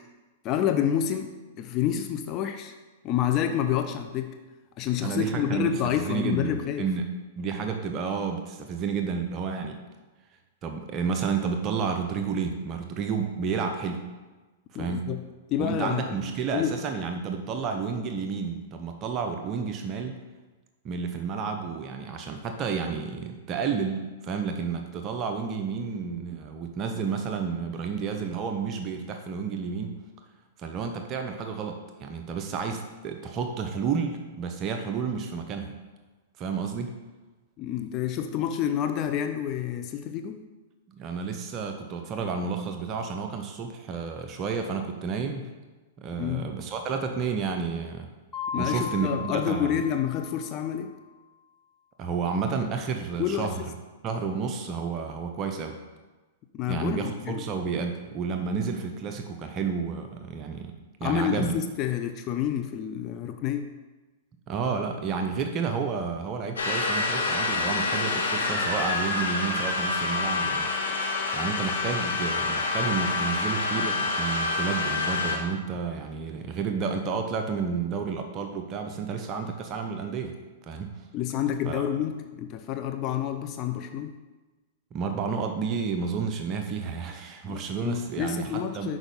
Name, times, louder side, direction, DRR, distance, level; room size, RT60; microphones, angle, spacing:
voice 1, 0.4-2.7 3.0-4.4 4.8-6.9 14.7-15.2 15.5-16.2 16.5-16.8 37.6-40.4 46.2-46.5 48.5-50.9 53.2-53.5 56.5-57.4 61.0-63.7 81.1-84.2 87.5-89.0, left 10 dB, 40° left, 7 dB, 0.5 m, -28 dB
voice 2, 5.0-9.8 10.6-14.1 14.8-15.1 15.6-20.2 20.8-29.9 30.6-35.8 36.4-36.9 40.9-45.5 46.0-48.1 48.5-49.8 52.0-53.6 54.0-55.8 56.7-60.7 61.0-61.6 64.5-70.7 71.3-80.4 80.7-81.0 81.7-81.9 84.9-89.0, right 5 dB, 35° right, 4 dB, 0.7 m, -31 dB
Mallet percussion, 48.3-50.9, left 7 dB, 10° left, 1.0 m, -36 dB
sound 1, 66.6-75.4, left 3 dB, 80° left, 1.7 m, -27 dB
6.1 x 4.9 x 5.4 m, 1.2 s
hypercardioid pair, 115°, 0 cm